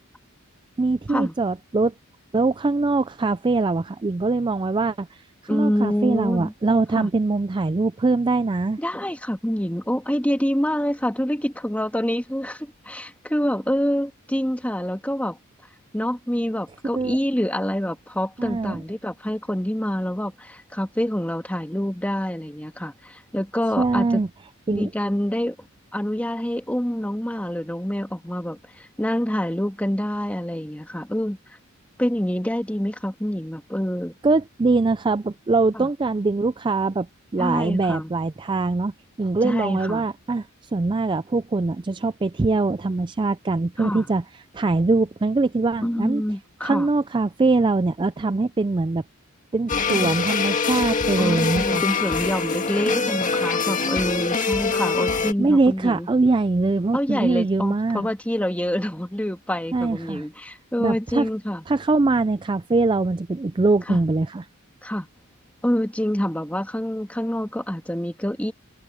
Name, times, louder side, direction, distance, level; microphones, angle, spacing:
voice 1, 0.8-1.9 2.3-5.2 5.5-8.8 16.9-17.2 18.4-18.8 23.8-24.3 24.7-24.9 34.2-37.1 37.3-38.9 39.2-40.5 40.7-44.2 44.5-46.2 46.6-49.0 49.5-51.8 55.4-58.1 59.7-60.3 60.8-61.3 61.7-64.5, right 3 dB, 20° right, 0.3 m, -22 dB
voice 2, 5.5-6.5 6.9-7.1 8.8-15.4 15.9-24.2 24.7-25.5 25.9-31.4 32.0-34.1 35.7-35.9 37.4-38.1 39.4-40.1 43.8-44.1 45.8-46.9 51.2-56.1 56.9-61.6 63.9-64.0 64.8-65.1 65.6-68.5, equal, 5° left, 1.8 m, -26 dB
sound 1, 49.7-55.3, left 4 dB, 35° left, 1.9 m, -24 dB
head